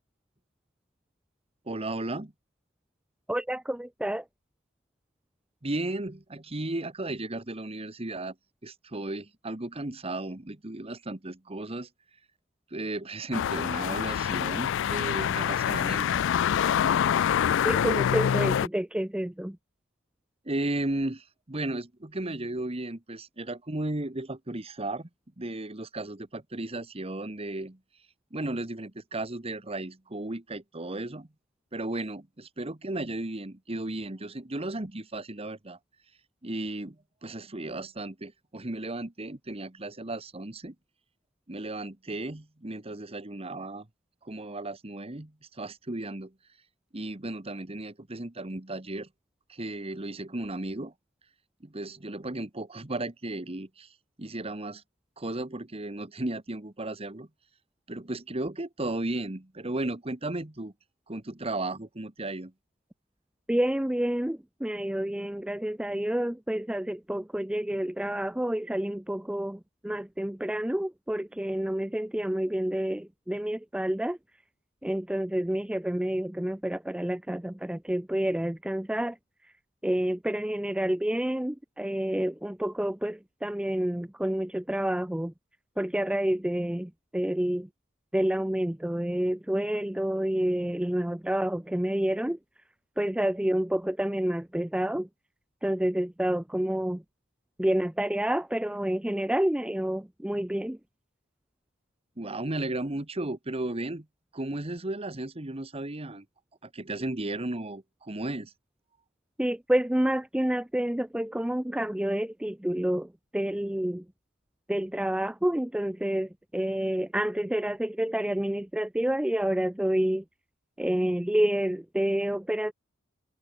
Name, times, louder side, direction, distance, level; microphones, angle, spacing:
voice 1, 1.7-2.3 5.6-8.3 8.6-11.9 12.7-16.2 20.4-25.1 25.4-27.8 28.3-31.3 31.7-35.8 36.4-40.7 41.5-43.9 44.2-46.3 46.9-49.1 49.5-50.9 51.6-53.9 54.2-54.8 55.2-57.3 57.9-60.7 61.1-62.5 102.2-104.1 104.3-106.2 106.6-108.5, right 2 dB, 30° right, 1.4 m, -35 dB
voice 2, 3.3-4.2 17.6-19.6 63.5-74.2 74.8-79.2 79.4-79.5 79.8-85.3 85.8-87.7 88.1-92.4 93.0-95.1 95.6-97.0 97.6-100.8 109.4-114.0 114.7-120.2 120.8-122.7, right 1 dB, 5° right, 0.4 m, -29 dB
sound 1, 13.3-18.7, left 9 dB, 60° left, 0.3 m, -26 dB
head